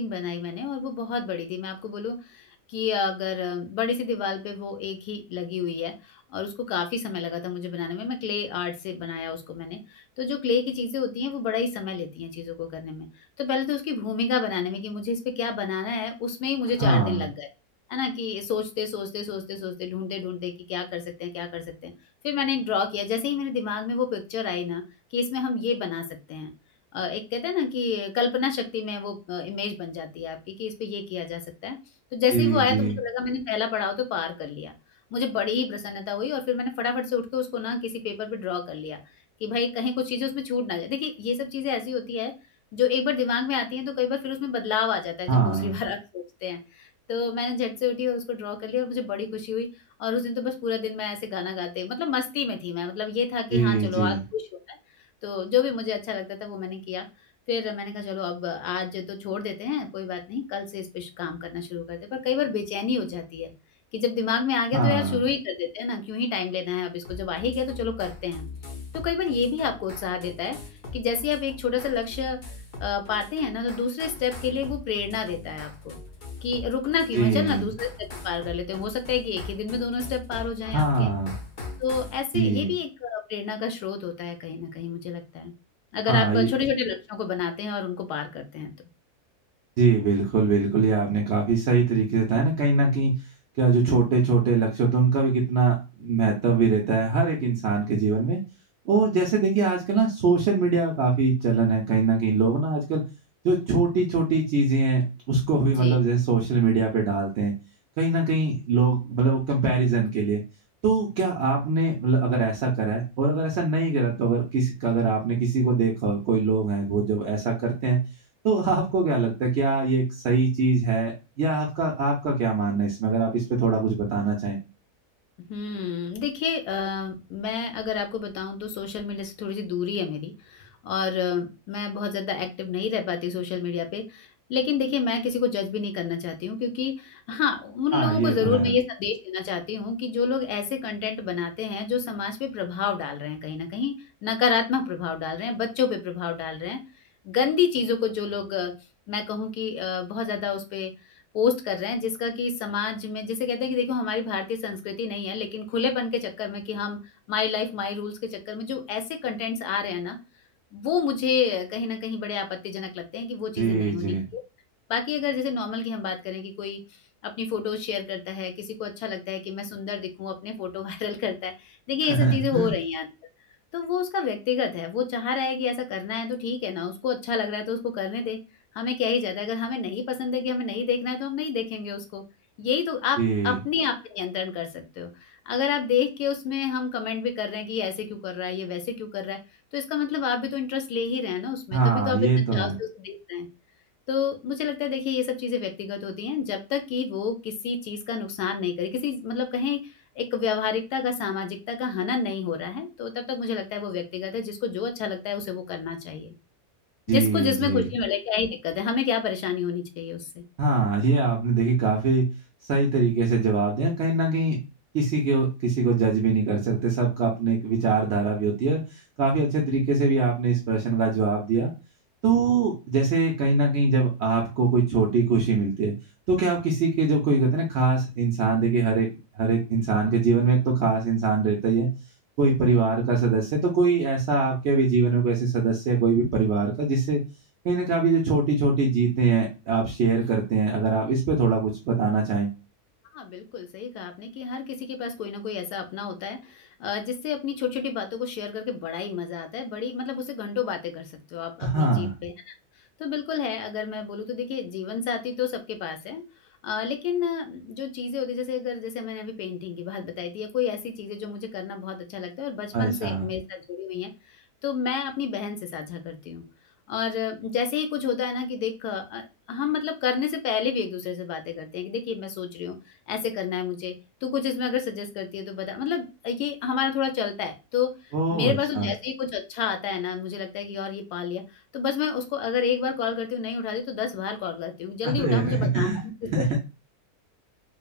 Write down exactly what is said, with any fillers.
बनाई मैंने और वो बहुत बड़ी थी। मैं आपको बोलूँ कि अगर बड़ी-सी दीवार पे वो एक ही लगी हुई है और उसको काफ़ी समय लगा था मुझे बनाने में। मैं क्ले आर्ट से बनाया उसको मैंने। तो जो क्ले की चीज़ें होती हैं वो बड़ा ही समय लेती हैं चीज़ों को करने में। तो पहले तो उसकी भूमिका बनाने में कि मुझे इस पे क्या बनाना है, उसमें ही मुझे चार दिन हाँ, लग गए। है ना? कि सोचते, सोचते, सोचते, सोचते, ढूँढते-ढूँढते कि क्या कर सकते हैं, क्या कर सकते हैं। फिर मैंने एक ड्रॉ किया। जैसे ही मेरे दिमाग में वो पिक्चर आई ना कि इसमें हम ये बना सकते हैं। अ, एक कहते हैं ना कि कल्पना शक्ति में वो अ, इमेज बन जाती है आपकी कि इस पे ये किया जा सकता है। तो जैसे ही वो जी, आया जी। तो मुझे लगा मैंने पहला पड़ाव तो पार कर लिया। मुझे बड़ी ही प्रसन्नता हुई और फिर मैंने फटाफट से उठ के उसको ना किसी पेपर पे ड्रॉ कर लिया कि भाई कहीं कुछ चीज़ें उसमें छूट ना जाए। देखिए ये सब चीज़ें ऐसी होती है जो एक बार दिमाग में आती हैं तो कई बार फिर उसमें बदलाव आ जाता है जब दूसरी हाँ, बार आप सोचते हैं। तो मैंने झट से उठी और उसको ड्रॉ कर लिया और मुझे बड़ी खुशी हुई और उस दिन तो बस पूरा दिन मैं ऐसे गाना गाते मतलब मस्ती में थी मैं मतलब ये था कि हाँ, जी, चलो जी। आज खुश हूँ मैं। तो जो भी मुझे अच्छा लगता था वो मैंने किया। फिर मैंने कहा चलो अब आज तो छोड़ देते हैं, कोई बात नहीं, कल से इस पे श काम करना शुरू करते हैं। पर कई बार बेचैनी हो जाती है कि जब दिमाग में आ गया तो यार शुरू ही हाँ, कर देते हैं ना, क्यों ही टाइम लेना है अब इसको, जब आ ही गया तो चलो करते हैं। तो कई बार ये भी आपको उत्साह देता है कि जैसे ही आप एक छोटा-सा लक्ष्य अ, पाते हैं ना, तो दूसरे स्टेप के लिए वो प्रेरणा देता है आपको कि रुकना क्यों है, चल ना जी। दूसरे स्टेप पार कर लेते हैं। हो सकता है कि एक ही दिन में दोनों स्टेप पार हो जाएँ आपके। हाँ, तो ऐसे ये भी जी। एक प्रेरणा का स्रोत होता है कहीं न कहीं मुझे लगता है। अगर आप हाँ, ये छोटे-छोटे लक्ष्यों को बनाते हैं और उनको पार करते हैं तो। जी, बिल्कुल, बिल्कुल। ये आपने काफ़ी सही तरीके से बताया ना, कहीं न कहीं क्या जो छोटे-छोटे लक्ष्य होते हैं, उनका भी कितना महत्व भी रहता है हर एक इंसान के जीवन में। और जैसे देखिए आजकल ना सोशल मीडिया का काफ़ी चलन है, कहीं न कहीं लोग ना आजकल जो छोटी-छोटी चीज़ें हैं, उसको भी जी। मतलब जैसे सोशल मीडिया पे डालते हैं। कहीं न कहीं लोग मतलब कंपैरिज़न के लिए। तो क्या आपने मतलब अगर ऐसा करा है और अगर ऐसा नहीं करा तो अगर किसी का अगर आपने किसी को देखा हो, कोई लोग हैं वो जब ऐसा करते हैं, तो आपको क्या लगता है, क्या ये एक सही चीज़ है या आपका आपका क्या मानना है इसमें? अगर आप इस पे थोड़ा कुछ बताना चाहें। हुँ, देखिए अ, मैं अगर आपको बताऊँ तो सोशल मीडिया से थोड़ी-सी दूरी है मेरी और अ, मैं बहुत ज़्यादा एक्टिव नहीं रह पाती सोशल मीडिया पे। लेकिन देखिए मैं किसी को जज भी नहीं करना चाहती हूँ क्योंकि हाँ, उन हाँ, लोगों को ये तो ज़रूर मैं है। ये संदेश देना चाहती हूँ कि जो लोग ऐसे कंटेंट बनाते हैं जो समाज पे प्रभाव डाल रहे हैं कहीं न कहीं, नकारात्मक प्रभाव डाल रहे हैं, बच्चों पे प्रभाव डाल रहे हैं, गंदी चीज़ों को जो लोग अ, मैं कहूँ कि अ, बहुत ज़्यादा उस पे पोस्ट कर रहे हैं जिसका कि समाज में जिसे कहते हैं कि देखो हमारी भारतीय संस्कृति नहीं है लेकिन खुलेपन के चक्कर में कि हम माई लाइफ माई रूल्स के चक्कर में जो ऐसे कंटेंट्स आ रहे हैं ना, वो मुझे कहीं न कहीं बड़े आपत्तिजनक लगते हैं कि वो चीज़ें नहीं जी, जी। होनी चाहिए। बाकी अगर जैसे नॉर्मल की हम बात करें कि कोई अपनी फ़ोटोज़ शेयर करता है, किसी को अच्छा लगता है कि मैं सुंदर दिखूँ, अपने फ़ोटो वायरल करता है। देखिए ये सब चीज़ें हो रही हैं आजकल, तो वो उसका व्यक्तिगत है, वो चाह रहा है कि ऐसा करना है तो ठीक है ना, उसको अच्छा लग रहा है तो उसको करने दें। हमें क्या ही जाता है, अगर हमें नहीं पसंद है कि हमें नहीं देखना है तो हम नहीं देखेंगे उसको। यही तो आप जी। अपने आप पे नियंत्रण कर सकते हो। अगर आप देख के उसमें हम कमेंट भी कर रहे हैं कि ये ऐसे क्यों कर रहा है, ये वैसे क्यों कर रहा है, तो इसका मतलब आप भी तो इंटरेस्ट ले ही रहे हैं ना उसमें, तभी तो हाँ, आप ये इतने तो चाव है। से उसे देख रहे हैं। तो मुझे लगता है देखिए ये सब चीज़ें व्यक्तिगत होती हैं, जब तक कि वो किसी चीज़ का नुकसान नहीं करे, किसी मतलब कहें एक व्यावहारिकता का, सामाजिकता का हनन नहीं हो रहा है, तो तब तक मुझे लगता है वो व्यक्तिगत है, जिसको जो अच्छा लगता है उसे वो करना चाहिए। जिसको जी, जिसमें जी। खुशी मिले, क्या ही दिक्कत है, हमें क्या परेशानी होनी चाहिए उससे? हाँ, ये आपने देखिए काफ़ी सही तरीके से जवाब दिया। कहीं न कहीं किसी को किसी को जज भी नहीं कर सकते, सबका अपनी एक विचारधारा भी होती है। काफ़ी अच्छे तरीके से भी आपने इस प्रश्न का जवाब दिया। तो जैसे कहीं न कहीं जब आपको कोई छोटी खुशी मिलती है, तो क्या आप किसी के जो कोई कहते हैं ना ख़ास इंसान, देखिए हर एक हर एक इंसान के जीवन में एक तो ख़ास इंसान रहता ही है, कोई परिवार का सदस्य, तो कोई ऐसा आपके भी जीवन में कोई ऐसे सदस्य है कोई भी परिवार का जिससे कहीं न कहीं जो छोटी-छोटी जीतें हैं, आप शेयर करते हैं, अगर आप इस पे थोड़ा कुछ बताना चाहें? हाँ, बिल्कुल, सही कहा आपने कि हर किसी के पास कोई ना कोई ऐसा अपना होता है अ, जिससे अपनी छोटी-छोटी बातों को शेयर करके बड़ा ही मज़ा आता है। बड़ी मतलब उससे घंटों बातें कर सकते हो आप अपनी जीत हाँ, पे, है ना? तो बिल्कुल है, अगर मैं बोलूँ तो देखिए जीवन साथी तो सबके पास है। अ, लेकिन अ, जो चीज़ें होती हैं जैसे अगर जैसे मैंने अभी पेंटिंग की बात बताई थी या कोई ऐसी चीज़ें जो मुझे करना बहुत अच्छा लगता है और बचपन अच्छा। से मेरे साथ जुड़ी हुई हैं, तो मैं अपनी बहन से साझा करती हूँ। और जैसे ही कुछ होता है ना कि देख अ, हम मतलब करने से पहले भी एक-दूसरे से बातें करते हैं कि देखिए मैं सोच रही हूँ, ऐसे करना है मुझे, तू कुछ इसमें अगर सजेस्ट करती है तो बता मतलब ये हमारा थोड़ा चलता है। तो ओह! मेरे पास तो अच्छा। जैसे ही कुछ अच्छा आता है ना, मुझे लगता है कि यार ये पा लिया, तो बस मैं उसको अगर एक बार कॉल करती हूँ, नहीं उठाती तो दस बार कॉल करती हूँ, जल्दी उठा मुझे बताना है मुझे। अरे!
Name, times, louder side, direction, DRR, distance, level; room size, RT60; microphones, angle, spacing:
voice 1, 0.0-13.1 13.4-17.5 17.9-21.9 22.2-24.8 25.1-26.5 26.9-31.8 32.1-34.7 35.1-39.0 39.4-42.3 42.7-49.7 50.0-54.4 54.7-54.8 55.2-57.1 57.5-63.5 63.9-68.4 68.9-70.6 70.9-72.4 72.8-76.0 76.4-77.9 78.2-81.1 81.8-85.5 85.9-88.7 105.8-106.0 125.5-144.0 144.2-146.8 147.2-148.7 149.1-150.9 151.3-157.0 157.3-160.2 160.7-164.4 164.9-166.8 167.2-173.1 173.7-178.4 178.7-182.2 182.6-183.2 183.4-189.4 189.7-193.5 194.1-206.3 207.1-210.4 243.1-252.5 253.0-256.2 256.6-264.1 264.6-266.4 266.9-272.8 273.1-273.9 274.2-277.9 278.3-281.4 281.7-286.6, left 6 dB, 90° left, 7 dB, 1.1 m, -29 dB
voice 2, 16.8-17.3 32.3-32.9 45.3-45.7 53.5-54.2 64.7-65.2 77.1-77.7 80.7-81.3 82.3-82.7 86.1-86.5 89.8-93.1 93.6-98.4 98.9-103.0 103.4-107.5 108.0-110.4 110.8-118.0 118.4-124.6 137.9-138.7 163.6-164.2 172.0-172.7 183.2-183.6 191.7-192.7 207.1-207.9 210.6-212.3 212.7-214.6 214.9-218.8 219.2-221.7 222.2-226.0 226.3-229.1 229.4-231.9 232.4-237.2 237.6-242.5 251.6-252.1 262.7-263.3 278.1-278.9 285.0-286.0 286.3-286.6, right 4 dB, 70° right, 0 dB, 0.6 m, -23 dB
sound 1, 67.0-82.2, left 3 dB, 70° left, 0.4 m, -40 dB
3.1 x 2.0 x 2.2 m, 0.28 s
omnidirectional pair, 1.6 m